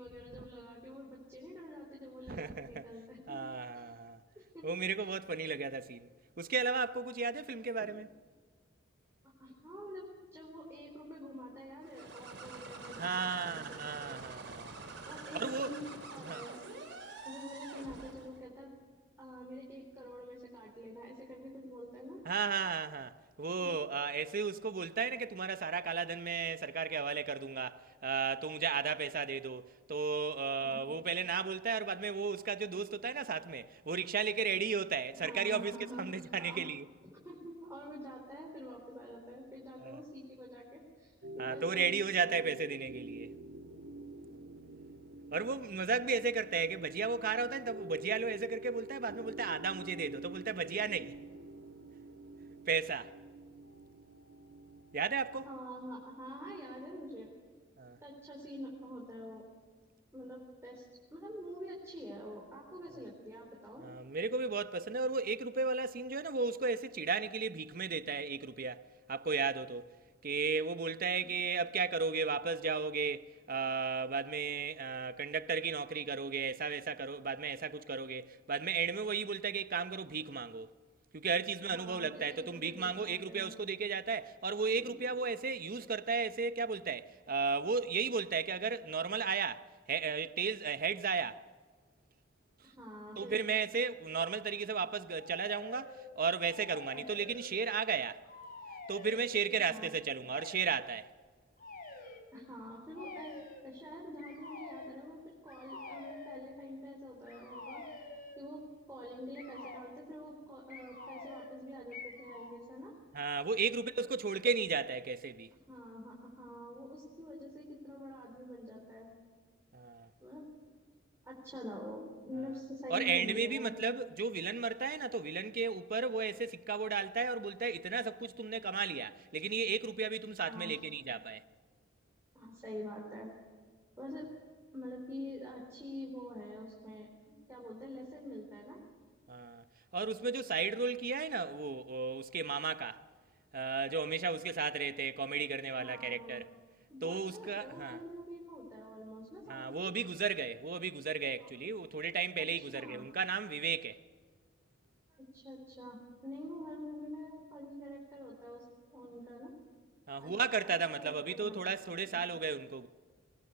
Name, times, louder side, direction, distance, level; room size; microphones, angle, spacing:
voice 1, 0.0-3.4 3.7-3.9 4.4-4.6 7.8-7.9 9.4-14.4 15.0-16.5 17.2-18.7 19.2-22.2 30.6-30.8 35.2-36.6 37.2-42.4 55.3-57.3 58.0-59.4 60.1-60.8 61.1-63.8 81.7-83.5 84.7-84.9 92.6-93.4 96.9-97.0 99.5-99.9 102.3-103.4 103.6-105.2 105.4-107.8 108.4-108.6 108.9-112.9 115.7-119.1 120.2-120.5 121.2-123.8 130.4-130.8 132.3-133.3 134.0-134.3 134.7-138.8 145.8-146.4 146.9-149.9 151.4-151.5 152.6-153.1 155.1-156.0 156.2-158.6 158.9-159.5 160.2-160.3 160.9-161.7, equal, 15° right, 3.9 m, -47 dB
voice 2, 2.3-2.8 3.3-4.2 4.6-6.1 6.4-8.1 12.9-14.7 15.3-15.7 16.2-16.4 22.2-36.8 39.8-40.0 41.4-43.3 45.3-51.2 52.7-53.1 54.9-55.5 57.8-58.0 63.8-69.9 70.2-80.7 81.1-91.4 93.2-98.2 98.9-101.1 113.1-115.5 119.7-120.1 122.9-131.4 139.3-139.6 139.9-143.0 143.5-146.5 147.0-148.0 149.5-154.0 160.1-162.9, right 5 dB, 50° right, 0.8 m, -34 dB
sound 1, 11.8-18.4, right 3 dB, 65° right, 4.9 m, -47 dB
sound 2, 41.2-55.5, right 2 dB, 80° right, 1.4 m, -48 dB
sound 3, 95.2-96.1 96.4-97.9 98.2-99.5 100.2-100.7 101.6-102.2 102.9-103.7 104.2-104.9 105.5-106.4 107.3-108.5 109.3-109.8 110.7-111.6 111.9-112.6, left 3 dB, 50° left, 4.2 m, -48 dB
22.5 x 20.5 x 7.0 m
head